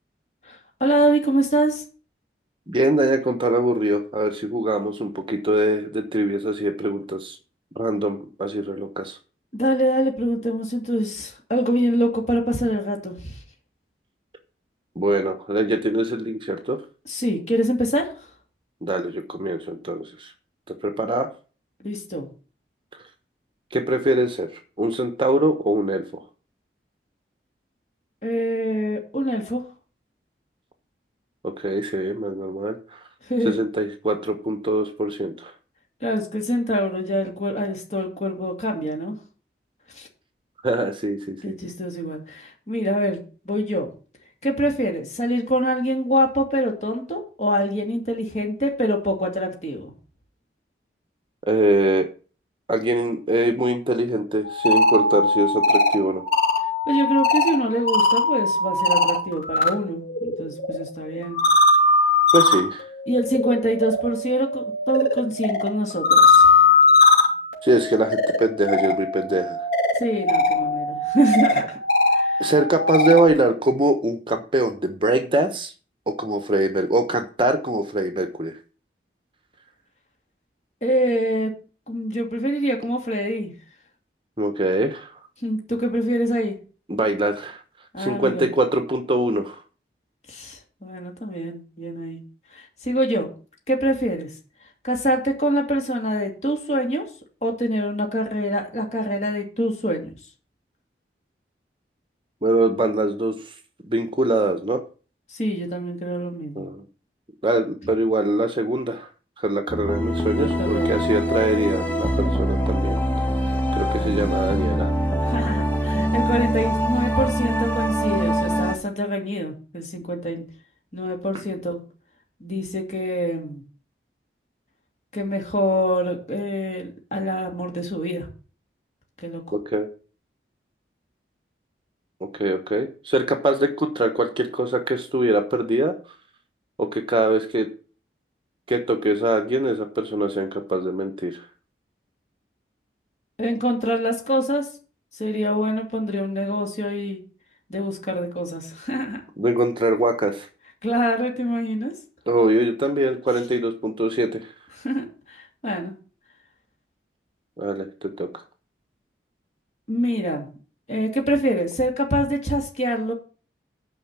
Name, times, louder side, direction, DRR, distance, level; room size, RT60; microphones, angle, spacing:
voice 1, 0.4-1.8 9.5-13.4 17.1-18.3 21.8-22.3 28.2-29.7 33.2-33.6 36.0-39.2 39.9-40.1 41.4-43.2 43.4-43.9 44.4-49.9 56.9-61.4 63.1-66.6 70.0-71.8 72.1-72.5 80.8-81.5 81.9-83.5 85.4-86.6 87.9-88.5 90.3-92.2 92.5-93.3 93.7-94.3 94.8-97.1 97.4-100.1 105.3-106.7 110.3-111.2 114.0-114.5 115.2-120.4 120.9-121.8 122.4-123.6 125.1-128.3 129.2-129.4 143.4-144.7 145.2-147.2 147.7-149.2 150.8-151.9 154.8-155.9 159.9-160.5 160.9-163.1, equal, 40° left, 2 dB, 2.6 m, -25 dB
voice 2, 2.7-7.4 7.8-9.2 14.9-16.8 18.8-20.3 20.8-21.3 23.7-24.5 24.8-26.2 31.6-33.0 33.4-35.5 40.6-41.5 51.5-52.1 52.7-56.2 62.3-62.9 67.6-69.6 72.4-75.7 76.1-78.5 84.4-85.1 86.9-87.6 88.0-89.6 102.4-103.4 103.8-104.8 106.5-106.8 107.4-109.1 109.4-113.0 113.7-114.9 129.5-129.9 132.3-136.0 136.8-137.7 138.7-141.5 149.4-150.5 152.3-154.5 157.6-158.4, right 1 dB, 30° right, 7 dB, 1.1 m, -23 dB
sound 1, 54.4-59.7 60.0-73.3, left 3 dB, 75° left, 2.9 m, -20 dB
sound 2, 109.7-118.8, equal, 10° left, 1.3 m, -23 dB
9.5 x 5.6 x 7.3 m, 0.36 s
head